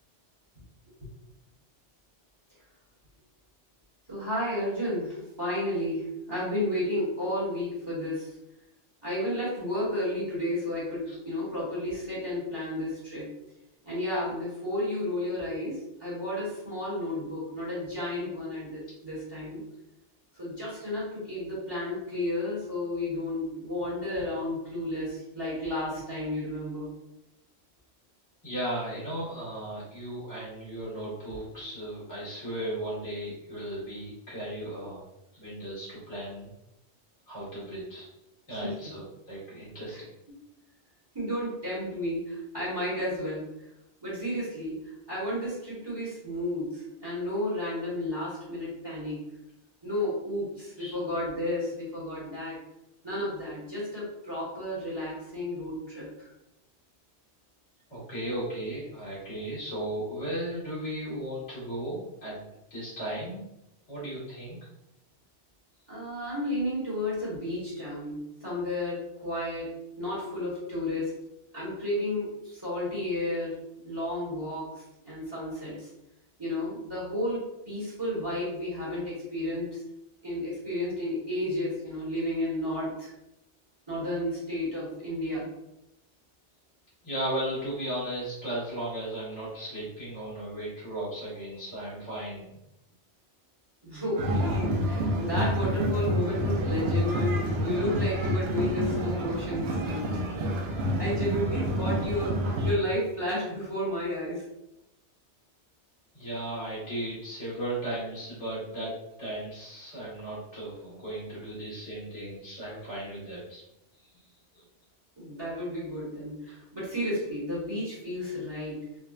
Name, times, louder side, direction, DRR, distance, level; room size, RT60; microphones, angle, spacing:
voice 1, 4.1-8.3 9.0-13.3 13.8-19.6 20.3-26.9 38.6-38.9 39.9-40.0 41.1-43.5 44.0-49.3 49.8-52.6 53.0-56.3 65.9-69.7 70.0-71.1 71.5-73.5 73.8-75.9 76.4-79.8 80.2-83.1 83.9-85.5 93.8-100.2 101.0-104.4 115.2-119.0, left 1 dB, 25° right, -8 dB, 1.1 m, -32 dB
voice 2, 28.4-35.0 35.3-36.5 37.3-38.1 38.5-40.1 50.8-50.9 57.9-63.5 63.9-64.6 87.0-92.6 106.1-108.9 109.2-113.6 114.1-114.2 114.5-114.6, right 1 dB, 80° left, -8 dB, 1.8 m, -36 dB
sound 1, 94.2-102.7, equal, 70° right, 0.8 m, -28 dB
3.8 x 2.1 x 2.3 m, 0.87 s
omnidirectional pair, 1.2 m